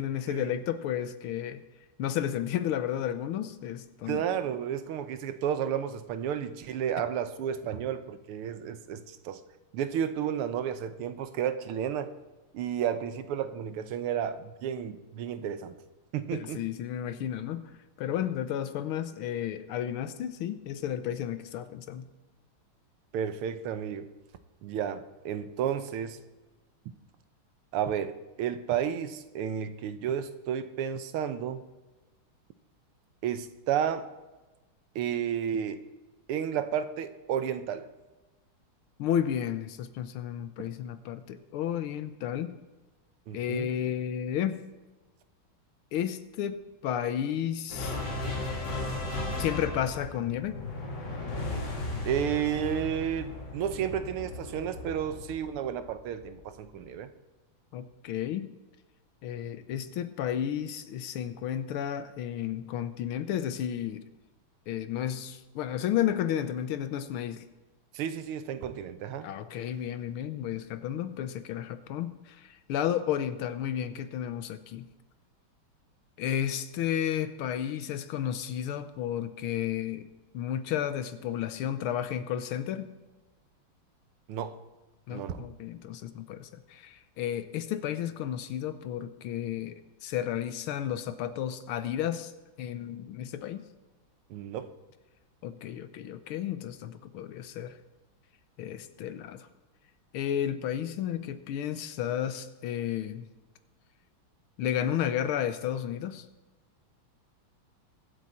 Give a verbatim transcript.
en ese dialecto, pues que no se les entiende la verdad a algunos. Es donde- Claro, es como que dice que todos hablamos español y Chile habla su español porque es, es, es chistoso. De hecho, yo tuve una novia hace tiempos que era chilena y al principio la comunicación era bien, bien interesante. Sí, sí, me imagino, ¿no? Pero bueno, de todas formas, eh, ¿adivinaste? Sí, ese era el país en el que estaba pensando. Perfecto, amigo. Ya, entonces, a ver, el país en el que yo estoy pensando está eh, en la parte oriental. Muy bien, estás pensando en un país en la parte oriental. Ujú. Eh, este país siempre pasa con nieve. Eh, no siempre tienen estaciones, pero sí una buena parte del tiempo pasan con nieve. Ok. Eh, este país se encuentra en continente, es decir, eh, no es, bueno, se encuentra en continente, ¿me entiendes? No es una isla. Sí, sí, sí, está en continente, ajá. Ah, ok, bien, bien, bien, voy descartando, pensé que era Japón. Lado oriental, muy bien, ¿qué tenemos aquí? Este país es conocido porque mucha de su población trabaja en call center, No, no, ¿no? Ok, no. entonces no puede ser. Eh, este país es conocido porque se realizan los zapatos Adidas en este país. No. Ok, ok, ok, entonces tampoco podría ser este lado. El país en el que piensas eh, le ganó una guerra a Estados Unidos.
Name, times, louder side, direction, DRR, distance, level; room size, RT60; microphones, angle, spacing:
voice 1, 0.0-1.6 2.0-4.2 16.3-17.7 18.0-22.1 39.0-42.6 43.3-44.6 45.9-48.0 49.4-50.6 57.7-58.5 59.2-64.0 64.7-67.4 69.2-74.9 76.2-80.1 80.3-82.9 85.1-92.3 92.6-93.6 95.4-97.7 98.6-99.5 100.1-103.3 104.6-106.2, left 10 dB, 80° left, 11 dB, 1.6 m, -32 dB
voice 2, 4.1-9.4 9.7-12.1 12.5-15.8 16.1-16.6 23.1-24.1 24.6-26.2 27.7-31.6 33.2-34.1 34.9-35.8 36.3-37.9 43.3-43.7 52.1-57.1 67.9-69.3 84.3-84.6 85.1-85.5 94.3-94.7, right 9 dB, 80° right, 11 dB, 1.7 m, -32 dB
sound 1, 47.7-56.3, left 2 dB, 50° left, 2.7 m, -36 dB
22.5 x 7.9 x 4.3 m, 1.2 s
omnidirectional pair, 2.4 m